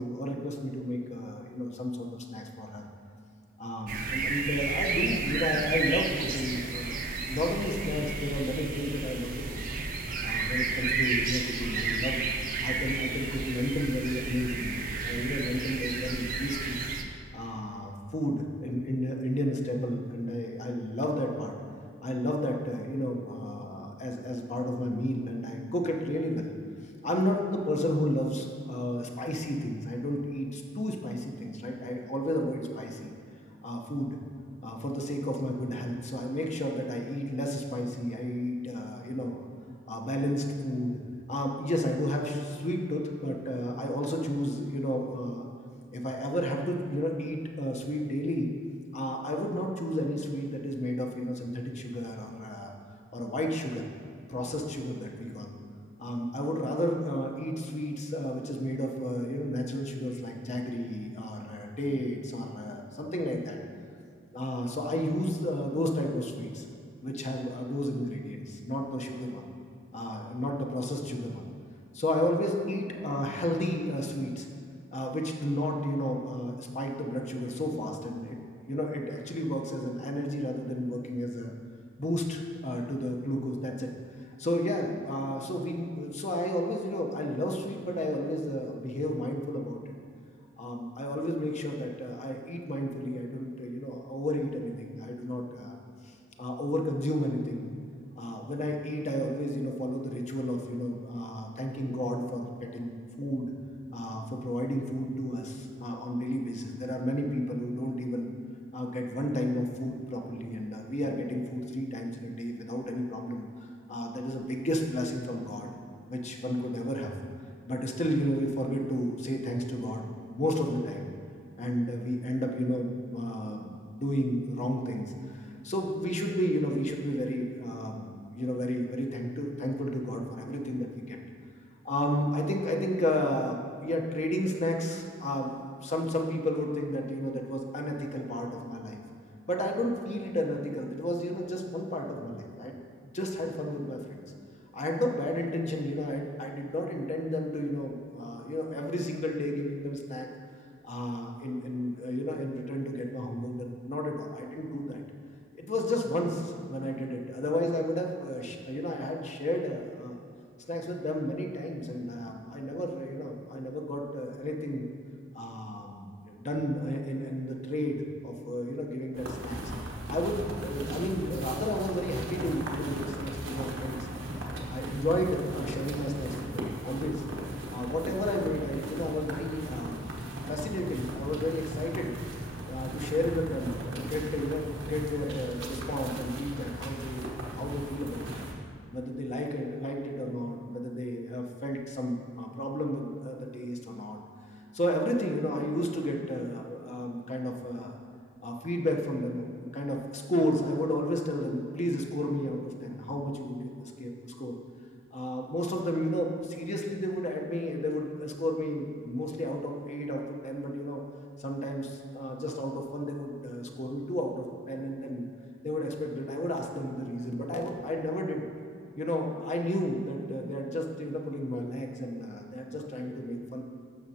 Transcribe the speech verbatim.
or request me to make uh, you know some sort of snacks for her. Um, and, and uh, I do, you know, I, I love cooking. A lot of the snacks, you know, that is things that I love to cook. Uh, when it comes to you know, cooking, I love. I can I can cook lentil very amazing. I you know lentil is very tasty uh, food in, in the Indian staple, and I, I love that part. I love that uh, you know uh, as as part of my meal, and I cook it really well. I'm not the person who loves uh, spicy things. I don't eat too spicy things, right? I always avoid spicy uh, food uh, for the sake of my good health. So I make sure that I eat less spicy. I eat, uh, you know, uh, balanced food. Um, yes, I do have sweet tooth, but uh, I also choose, you know, uh, if I ever have to, you know, eat uh, sweet daily, uh, I would not choose any sweet that is made of, you know, synthetic sugar or uh, or a white sugar, processed sugar that we call. Um, I would rather uh, eat sweets uh, which is made of uh, you know natural sugars like jaggery or uh, dates or uh, something like that. Uh, so I use uh, those type of sweets which have uh, those ingredients, not the sugar one, uh, not the processed sugar one. So I always eat uh, healthy uh, sweets uh, which do not you know uh, spike the blood sugar so fast, and it, you know it actually works as an energy rather than working as a boost uh, to the glucose. That's it. So yeah, uh, so we, so I always, you know, I love sweet, but I always uh, behave mindful about it. Um, I always make sure that uh, I eat mindfully. I don't, uh, you know, overeat anything. I do not uh, uh, overconsume anything. Uh, when I eat, I always, you know, follow the ritual of, you know, uh, thanking God for getting food, uh, for providing food to us uh, on daily basis. There are many people who don't even uh, get one time of food properly, and uh, we are getting food three times in a day without any problem. Uh, that is the biggest blessing from God, which one could ever have. But still, you know, we forget to say thanks to God most of the time, and uh, we end up, you know, uh, doing wrong things. So we should be, you know, we should be very, uh, you know, very, very thankful, thankful to God for everything that we get. Um, I think, I think, uh, yeah, trading snacks. Uh, some some people would think that you know that was unethical part of my life, but I don't feel it unethical. It was you know just one part of my life. I just had fun with my friends. I had no bad intention, you know. I, I did not intend them to, you know, uh, you know, every single day giving them snack, uh, in, in uh, you know, in return to get my homework done. Not at all. I didn't do that. It was just once when I did it. Otherwise, I would have, uh, sh- you know, I had shared uh, uh, snacks with them many times, and uh, I never, uh, you know, I never got uh, anything uh, done uh, in, in the trade of, uh, you know, giving them snacks. I would, uh, I mean, rather I was very happy to do this to my friends. I enjoyed uh, sharing my snacks with them, always. Uh, whatever I made, I, you know, I was very uh, fascinated. I was very excited uh, to share it with them, to get, you know, get their uh, response and feedback, how they, how they feel about it, whether they like it, liked it or not, whether they have felt some uh, problem with uh, the taste or not. So everything, you know, I used to get uh, um, kind of uh, uh, feedback from them, kind of scores. I would always tell them, please score me out of ten. How much you would escape score? Uh, most of them, you know, seriously, they would add me. They would score me mostly out of eight out of ten. But you know, sometimes uh, just out of one, they would uh, score me two out of ten, and then they would expect that I would ask them the reason. But I, would- I never did. You know, I knew that uh, they are just you know pulling my legs, and uh, they are just trying to make fun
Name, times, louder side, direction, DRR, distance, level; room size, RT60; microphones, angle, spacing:
voice 1, 0.0-2.8 3.6-9.6 10.2-12.2 12.6-16.8 17.3-21.5 22.0-26.5 27.0-33.1 33.6-34.2 34.6-39.5 39.9-41.0 41.3-45.4 45.9-48.5 48.9-52.7 53.1-53.8 54.3-55.6 56.0-63.6 64.3-66.6 67.0-69.5 69.9-71.5 71.9-74.5 74.9-78.4 78.7-81.5 82.0-83.9 84.4-90.0 90.6-95.7 96.0-97.7 98.2-103.5 103.9-108.3 108.7-115.7 116.1-117.1 117.7-121.1 121.6-131.2 131.8-139.0 139.5-142.8 143.0-144.2 144.7-150.3 150.8-155.0 155.5-160.2 160.6-164.9 165.3-169.7 170.1-174.0 174.7-177.2 177.7-180.1 180.5-182.1 182.7-188.4 188.9-194.2 194.7-197.9 198.4-204.5 205.1-211.0 211.4-215.3 215.6-218.4 219.0-223.6, equal, 40° left, 3 dB, 0.8 m, -32 dB
sound 1, 3.9-17.0, right 4 dB, 50° right, 0.6 m, -32 dB
sound 2, 169.1-188.5, right 1 dB, 90° right, 1.2 m, -38 dB
13.5 x 6.4 x 2.8 m, 2.3 s
head